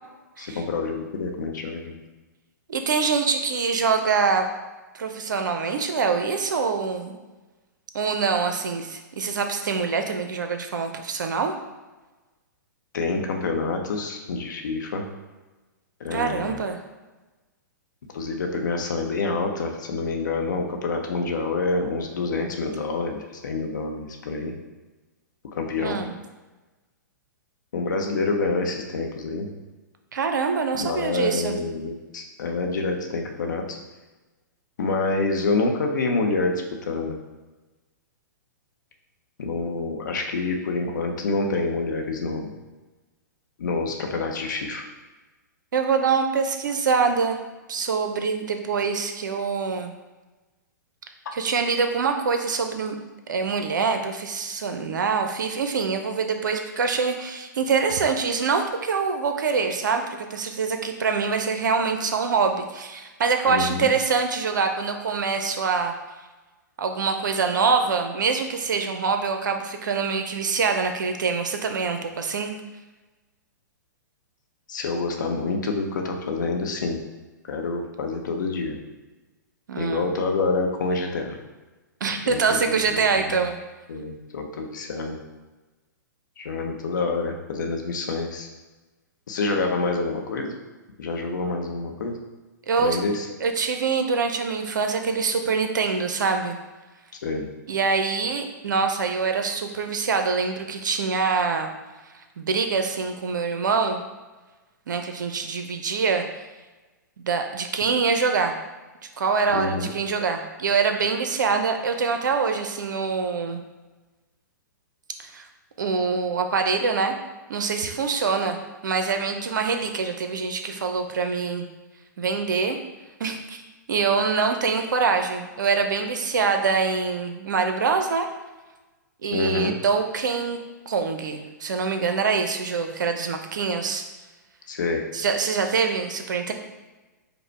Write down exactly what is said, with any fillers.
Você comprar o jogo e entender como a gente joga junto. E tem gente que joga profissionalmente, Léo, isso ou, ou não, assim? E você sabe se tem mulher também que joga de forma profissional? Tem campeonatos de FIFA. Caramba! É, inclusive a premiação é bem alta, se eu não me engano, o campeonato mundial é uns duzentos mil dólares, cem mil dólares por aí, o campeão. Hum. Um brasileiro ganhou esses tempos aí, Caramba, eu não sabia disso. mas é direto tem campeonato. Mas eu nunca vi mulher disputando. No, acho que por enquanto não tem mulheres no, nos campeonatos de FIFA. Eu vou dar uma pesquisada sobre depois que eu que eu tinha lido alguma coisa sobre é, mulher, profissional, FIFA, enfim, eu vou ver depois porque eu achei interessante isso. Não porque eu vou querer, sabe? Porque eu tenho certeza que pra mim vai ser realmente só um hobby. Mas é que eu acho Uhum. interessante jogar quando eu começo a alguma coisa nova, mesmo que seja um hobby, eu acabo ficando meio que viciada naquele tema. Você também é um pouco assim? Se eu gostar muito do que eu tô fazendo, sim. Quero fazer todo dia. Igual eu Hum. tô agora com o G T A. Você tá assim com o Tô, G T A, então? tô, tô viciado. Jogando toda hora, fazendo as missões. Você jogava mais alguma coisa? Já jogou mais alguma coisa? Eu, Além desse? eu tive durante a minha infância aquele Super Nintendo, sabe? Sei. E aí, nossa, eu era super viciada. Eu lembro que tinha briga assim com meu irmão, né? Que a gente dividia da, de quem ia jogar, de qual era a hora de quem Uhum. jogar. E eu era bem viciada. Eu tenho até hoje, assim, o, o aparelho, né? Não sei se funciona, mas é meio que uma relíquia. Já teve gente que falou pra mim vender e eu não tenho coragem. Eu era bem viciada em Mario Bros, né? E Uhum. Donkey Kong. Se eu não me engano, era esse o jogo, que era dos macaquinhos. Sei. Você já, você já teve Super Nintendo?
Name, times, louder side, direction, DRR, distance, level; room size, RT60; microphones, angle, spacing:
voice 1, 0.4-2.0 12.9-15.0 16.0-16.6 18.1-24.5 25.5-26.0 27.7-29.5 30.8-33.8 34.8-37.2 39.4-42.5 43.6-44.8 63.5-63.9 74.7-77.0 77.5-78.8 79.8-81.4 82.3-82.8 83.1-83.5 83.9-85.2 86.4-88.5 89.3-90.5 91.0-92.2 92.8-93.3 97.2-97.5 109.5-109.9 129.3-129.7 134.7-135.0, left 3 dB, 70° left, 2 dB, 0.7 m, -27 dB
voice 2, 2.7-4.5 4.9-7.2 7.9-11.5 16.1-16.8 25.8-26.1 30.1-31.6 45.7-47.4 47.7-49.9 51.3-53.0 53.3-65.9 66.8-72.5 79.7-80.1 82.0-83.6 92.7-93.0 93.4-96.6 97.7-101.7 102.4-104.0 104.9-106.2 107.2-108.5 109.2-113.6 115.3-115.5 115.8-117.1 117.5-118.6 118.8-121.7 122.2-122.8 123.2-123.6 123.9-128.3 129.2-130.6 130.9-134.0 135.1-136.5, right 5 dB, 75° right, 5 dB, 0.6 m, -24 dB
5.1 x 2.1 x 4.5 m, 1.2 s
hypercardioid pair, 120°, 10 cm